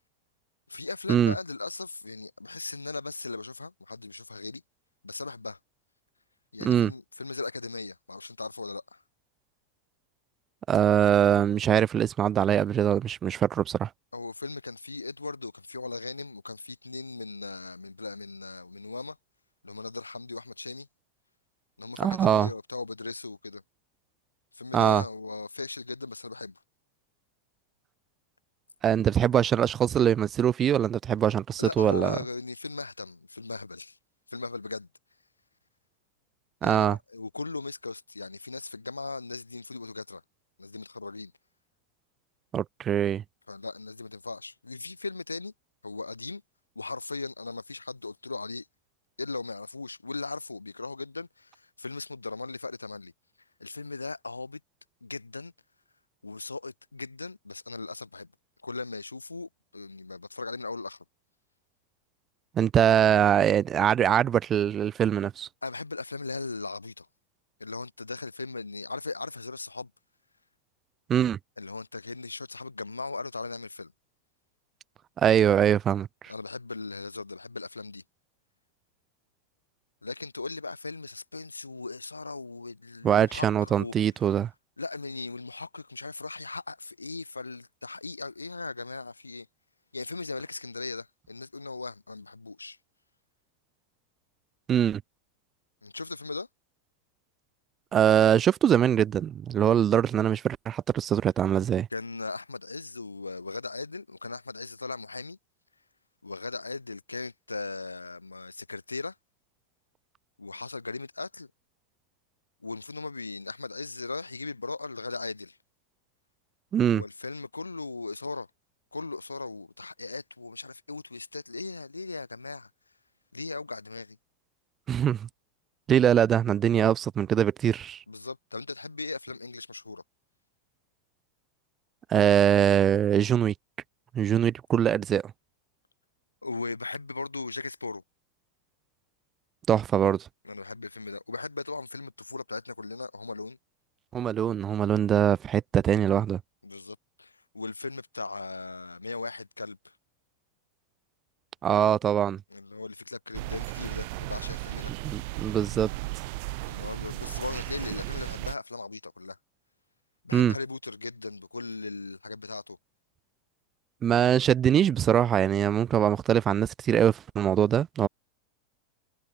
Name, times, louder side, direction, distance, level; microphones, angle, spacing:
voice 1, 0.7-4.6 5.0-5.6 6.5-9.0 14.1-19.2 19.6-20.9 21.8-23.6 24.5-26.6 31.6-34.0 34.3-34.9 36.6-40.2 40.6-41.3 43.5-45.5 45.8-46.4 46.8-48.7 49.2-53.1 53.6-54.6 55.0-55.5 56.2-58.3 58.6-61.0 65.6-67.1 67.6-69.9 71.6-73.9 76.3-78.0 80.0-83.9 84.8-89.5 89.9-92.8 95.8-96.5 101.9-105.4 106.2-109.2 110.4-111.5 112.6-115.6 116.8-118.5 118.9-122.7 123.3-124.2 128.1-130.0 136.4-138.0 140.4-143.6 146.6-150.0 152.5-154.9 156.7-159.4 160.2-162.8, left 3 dB, 80° left, 3.7 m, -38 dB
voice 2, 6.6-6.9 10.7-13.9 22.0-22.5 24.7-25.0 28.8-32.2 36.6-37.0 42.5-43.2 62.5-65.5 71.1-71.4 75.2-76.3 83.0-84.5 94.7-95.0 97.9-101.9 116.7-117.0 124.9-125.3 125.9-128.0 132.1-133.5 134.1-135.2 139.7-140.3 144.1-146.4 151.6-152.4 155.0-155.9 160.3-160.5 164.0-168.1, right 9 dB, 25° right, 2.3 m, -23 dB
sound 1, 153.3-158.6, right 24 dB, 50° right, 2.4 m, -35 dB
figure-of-eight pair, 90°, 0 cm